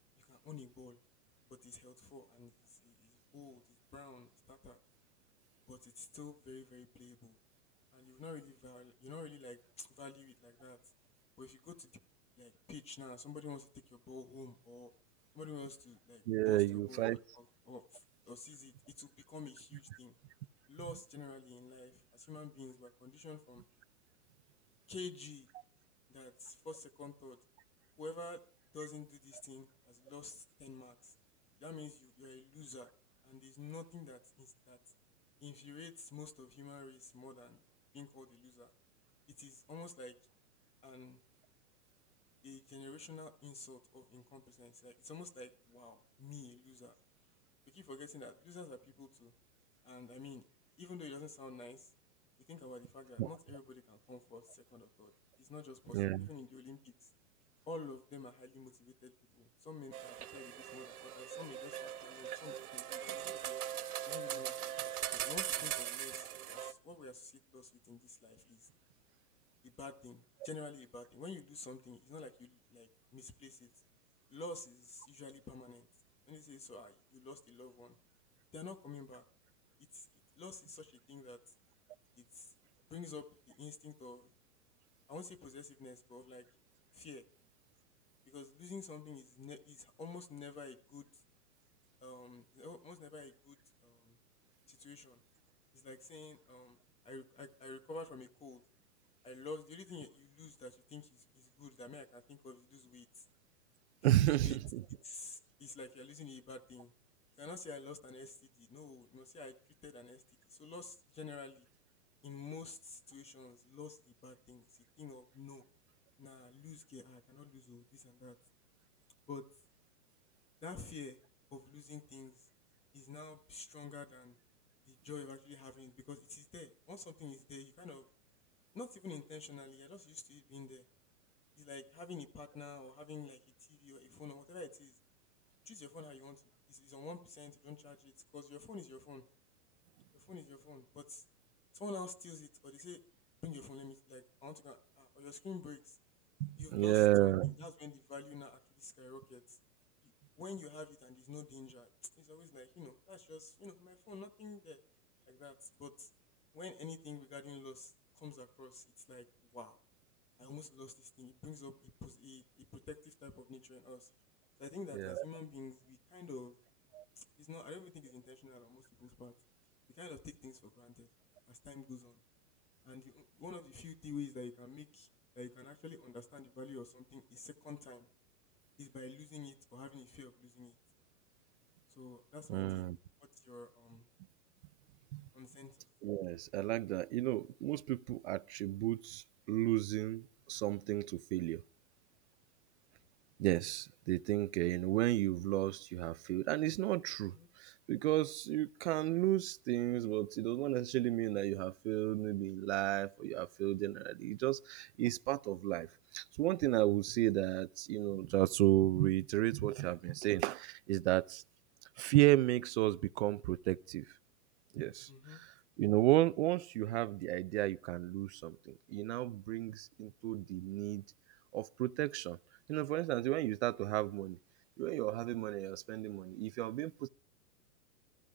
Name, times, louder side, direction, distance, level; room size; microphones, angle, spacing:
voice 1, 0.2-1.0 1.6-2.5 2.8-3.6 3.9-4.8 5.7-7.4 7.9-10.8 11.4-11.9 12.4-14.9 15.3-20.1 20.7-23.6 24.9-25.5 26.1-27.4 28.0-28.4 28.7-31.1 31.6-32.9 33.2-34.8 35.4-37.6 37.9-38.7 39.4-40.1 40.8-41.2 42.4-47.0 47.7-49.3 49.8-50.5 50.8-51.9 52.5-55.1 55.4-56.9 57.7-63.6 64.0-64.7 65.2-68.7 69.6-73.7 74.3-75.9 76.3-77.9 78.5-79.2 79.9-80.1 80.4-81.4 82.2-82.5 82.9-84.3 85.1-86.4 86.9-87.2 88.3-91.1 92.0-94.2 94.7-95.2 95.7-96.8 97.0-98.6 99.2-103.2 104.0-104.6 105.0-106.9 107.4-109.5 109.8-110.2 110.5-111.7 112.2-114.6 115.0-115.6 116.2-118.3 119.3-119.4 120.6-121.2 121.5-122.4 122.9-124.3 124.9-128.1 128.7-130.8 131.6-133.4 133.7-134.9 135.6-136.4 136.7-139.2 140.1-141.2 141.7-143.0 143.4-146.0 146.6-149.6 150.4-151.9 152.2-154.8 155.3-156.1 156.5-159.2 159.5-159.8 160.4-164.1 164.6-166.5 167.2-169.3 169.9-171.1 171.5-172.2 172.8-175.1 175.4-178.1 178.8-180.7 182.0-182.8 183.2-184.1 185.3-185.8 197.3-197.5 215.1-215.4, left 4 dB, 15° left, 1.0 m, -50 dB
voice 2, 16.3-17.2 53.2-53.3 55.9-56.3 104.0-104.8 146.4-147.5 164.9-165.2 166.9-167.0 182.5-183.0 185.1-185.2 186.0-191.6 193.4-205.9 206.1-211.4 212.0-214.0 214.7-221.0 221.5-222.4 222.7-224.4 224.8-227.1, right 16 dB, 45° right, 0.6 m, -33 dB
sound 1, 59.9-66.7, right 11 dB, 70° right, 1.7 m, -41 dB
24.5 x 14.0 x 2.3 m
hypercardioid pair, 140°, 46 cm